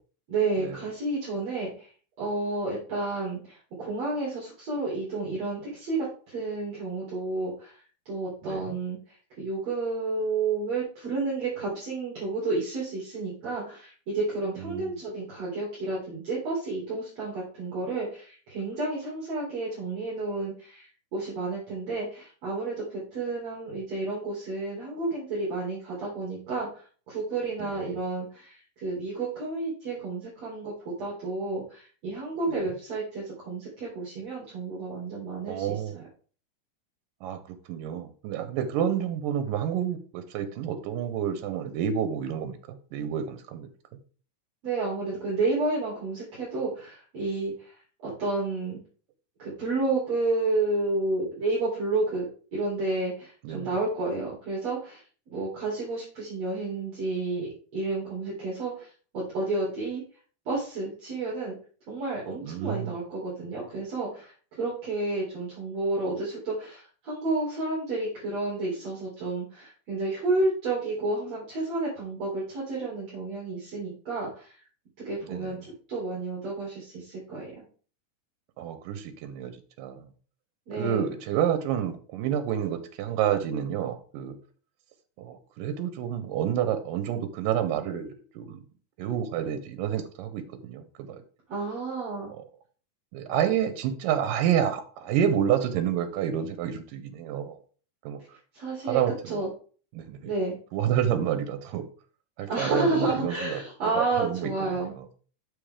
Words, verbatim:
네. 네. 가시기 전에 어 일단 뭐 공항에서 숙소로 이동 이런 택시 같은 경우도 또 네. 어떤 그 요금을 부르는 게 값인 경우도 있을 수 있으니까 이제 그런 음. 평균적인 가격이라든지 버스 이동 수단 같은 거를 굉장히 상세하게 정리해 놓은 곳이 많을 텐데 아무래도 베트남 이제 이런 곳은 한국인들이 많이 가다 보니까 구글이나 네. 이런 그 미국 커뮤니티에 검색하는 것보다도 이 한국의 네. 웹사이트에서 검색해 보시면 정보가 완전 많을 수 어. 있어요. 아 그렇군요. 근데 아 근데 그런 정보는 그럼 한국 웹사이트는 어떤 걸 사용하나요? 네이버 뭐 이런 겁니까? 네이버에 검색하면 됩니까? 네. 아무래도 그 네이버에만 검색해도 이 어떤 그 블로그 네이버 블로그 이런 데 좀 네네. 나올 거예요. 그래서 뭐 가시고 싶으신 여행지 이름 검색해서 어 어디 어디 버스 치면은 정말 엄청 많이 음. 나올 거거든요. 그래서 그렇게 좀 정보를 얻으시고 또 한국 사람들이 그런 데 있어서 좀 굉장히 효율적이고 항상 최선의 방법을 찾으려는 경향이 있으니까 어떻게 보면 네네. 팁도 많이 얻어가실 수 있을 거예요. 어 그럴 수 있겠네요 진짜. 그 네. 제가 좀 고민하고 있는 것 특히 한 가지는요. 그 어 그래도 좀 어느 나라 어느 정도 그 나라 말을 좀 배우고 가야 되지 이런 생각도 하고 있거든요. 그 막 아. 어 네 아예 진짜 '아예 아 아예 몰라도 되는 걸까?' 이런 생각이 좀 들긴 해요. 그러니까 뭐 사실 하다못해 뭐 그쵸. 네네 네. 도와달라는 말이라도 '할 줄 알아야 되나?' 이런 생각도 하 아 해보고 좋아요. 있거든요.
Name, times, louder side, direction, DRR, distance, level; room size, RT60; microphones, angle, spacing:
voice 1, 0.3-1.9 2.2-6.0 6.3-7.8 8.1-9.0 9.4-30.7 31.0-36.0 44.6-47.7 48.0-48.8 49.4-52.2 52.5-55.0 55.3-58.9 59.1-60.0 60.5-61.6 61.9-74.5 75.1-77.7 80.7-81.1 91.5-92.3 98.5-99.0 99.3-99.5 100.2-100.6 102.5-104.9, right 3 dB, 55° right, -6 dB, 3.6 m, -31 dB
voice 2, 8.4-8.8 14.6-14.9 27.6-27.9 32.5-32.7 35.5-36.0 37.2-37.4 37.7-43.7 53.4-53.8 62.4-62.9 75.2-75.6 78.6-79.5 79.8-80.1 80.8-84.4 85.2-88.6 89.0-91.2 92.3-92.5 93.1-97.6 98.0-98.2 98.9-99.4 99.9-100.3 100.7-101.8 102.4-103.6 103.9-104.5 104.9-105.1, right 9 dB, 90° right, 10 dB, 2.5 m, -29 dB
6.8 x 6.7 x 3.7 m, 0.40 s
omnidirectional pair, 3.8 m